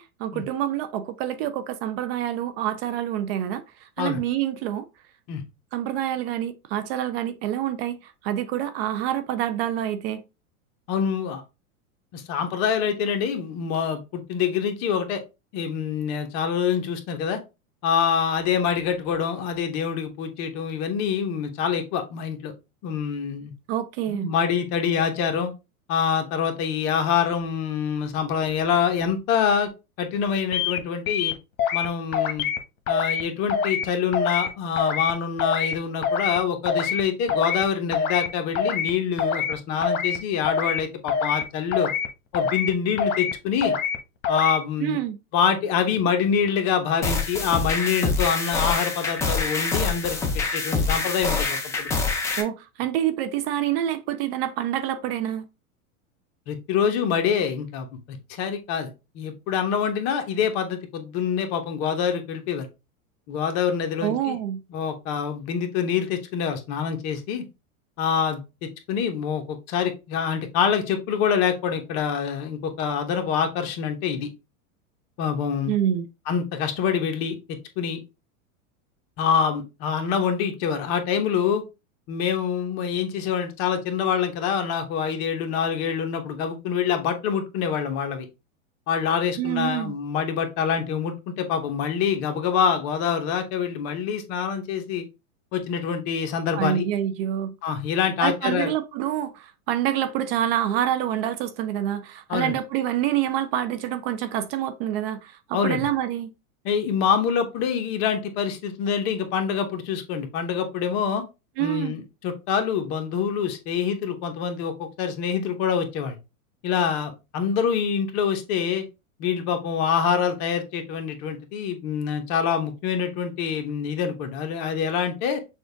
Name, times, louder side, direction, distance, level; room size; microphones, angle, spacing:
voice 1, 0.0-3.6 4.0-4.9 5.7-10.2 23.7-24.3 44.8-45.2 52.4-55.5 64.0-64.6 75.7-76.1 89.4-89.9 96.6-97.5 98.2-106.3 111.6-111.9, right 11 dB, 45° right, 0.5 m, -27 dB
voice 2, 10.9-11.4 12.1-15.2 15.5-17.4 17.8-22.5 22.8-23.5 24.1-25.5 25.9-29.7 30.0-31.3 31.7-32.5 32.9-41.9 42.3-43.7 44.3-45.0 45.3-51.9 56.5-62.7 63.3-64.4 64.7-67.4 68.0-74.3 75.2-75.7 76.3-78.0 79.2-81.6 82.1-88.3 88.9-95.0 95.5-96.8 97.6-98.7 102.3-102.5 105.5-105.9 106.6-111.2 111.6-116.2 116.6-118.8 119.2-125.4, left 7 dB, 45° left, 1.1 m, -25 dB
sound 1, 30.5-30.8 31.1-31.9 32.1-32.6 32.9-33.2 33.5-33.8 34.1-34.5 34.8-35.1 35.4-35.7 36.0-36.4 36.7-37.0 37.3-37.6 37.9-38.3 38.6-38.9 39.2-39.5 39.8-40.2 40.4-40.8 41.1-41.4 41.7-42.1 42.3-42.7 43.0-43.3 43.6-44.0 44.2-44.6, left 7 dB, 75° left, 1.0 m, -25 dB
sound 2, 47.0-52.4, left 4 dB, 5° left, 0.4 m, -25 dB
6.3 x 2.4 x 3.4 m
supercardioid pair, 135°, 43 cm